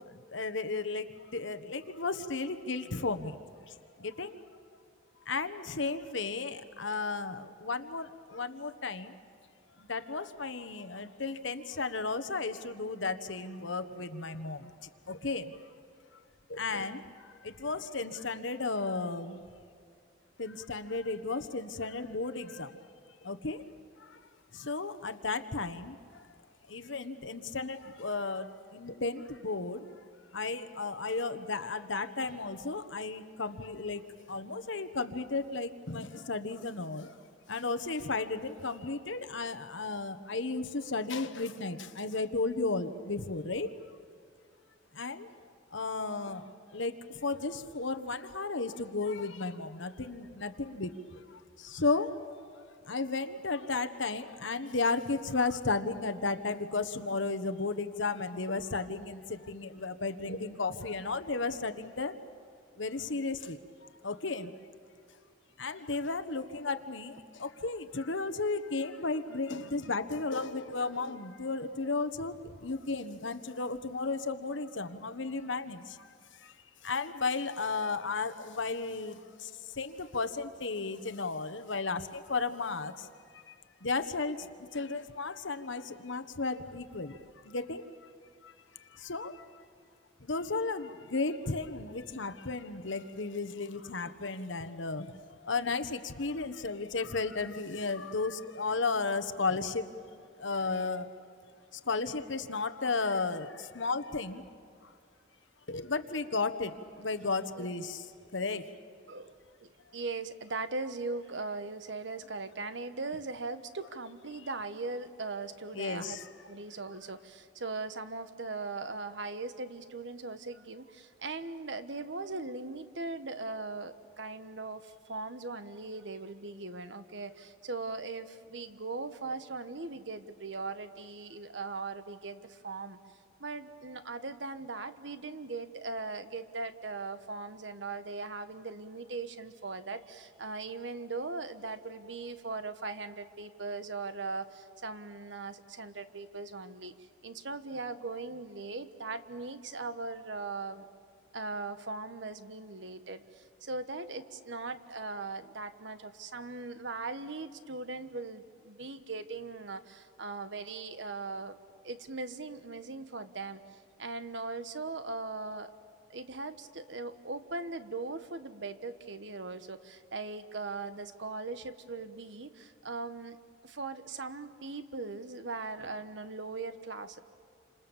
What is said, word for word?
uh, like uh, like it was really guilt for me, getting. And same way, uh, one more one more time, that was my uh, till tenth standard also I used to do that same work with my mom. Okay. And it was tenth standard, uh, tenth standard, it was tenth standard board exam. Okay. So at that time, even in standard, uh, in tenth board, I uh, I uh, tha- at that time also I complete, like almost I completed like my studies and all. And also if I didn't complete it, I uh, I used to study midnight, as I told you all before, right? And uh, like for just for one hour I used to go with my mom, nothing nothing big. So I went at that time, and their kids were studying at that time because tomorrow is a board exam, and they were studying and sitting in- by drinking coffee and all. They were studying there very seriously. Okay. And they were looking at me. Okay, today also you came by bringing this battery along with your mom. To- Today also you came, and today, tomorrow is a board exam. How will you manage? And while uh, uh, while saying the percentage and all, while asking for a marks, their child's children's marks and my s- marks were equal. Getting. So those are a great thing which happened like previously, which happened, and uh, a nice experience uh, which I felt. And we, uh, those all our scholarship. Uh, scholarship is not a small thing, but we got it by God's grace, correct? Yes, that is you. Uh, you said is correct, and it is helps to complete the higher uh, student higher Yes, studies also. So some of the uh, higher study students also give, and there was a limited uh, kind of forms only they will be given. Okay, so if we go first only, we get the priority uh, or we get the form. But n- other than that, we didn't get uh, get that uh, forms and all. They are having the limitations for that. Uh, even though that will be for uh, five hundred peoples or uh, some uh, six hundred peoples only. Instead of we are going late, that makes our uh, uh, form has been lated, so that it's not uh, that much of some valid student will be getting uh, uh, very uh, it's missing missing for them. And also uh, it helps to uh, open the door for the better career also. Like uh, the scholarships will be um, for some peoples were uh, in a lower class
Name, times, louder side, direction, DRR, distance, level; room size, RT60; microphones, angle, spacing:
voice 1, 0.1-3.4 3.7-4.6 5.3-9.1 9.8-14.7 15.1-15.5 16.5-19.4 20.4-22.8 23.2-23.6 24.0-24.2 24.5-26.2 26.7-29.9 30.3-34.0 34.3-37.1 37.5-43.7 44.9-45.3 45.7-62.1 62.8-63.6 64.0-64.5 65.6-76.1 76.4-76.5 76.8-83.1 83.3-83.5 83.8-87.2 87.4-87.9 88.4-88.5 88.8-89.4 90.2-99.9 100.4-101.1 101.7-104.4 104.8-104.9 105.7-108.7 115.7-116.3, left 3 dB, 80° left, 11 dB, 1.4 m, -34 dB
voice 2, 109.1-116.2 116.4-133.0 133.4-146.9 147.2-150.9 151.3-161.6 161.8-163.6 164.0-165.7 166.1-173.4 173.6-177.2, right 3 dB, 75° right, 11 dB, 1.3 m, -39 dB
29.0 x 26.5 x 7.3 m, 2.3 s
head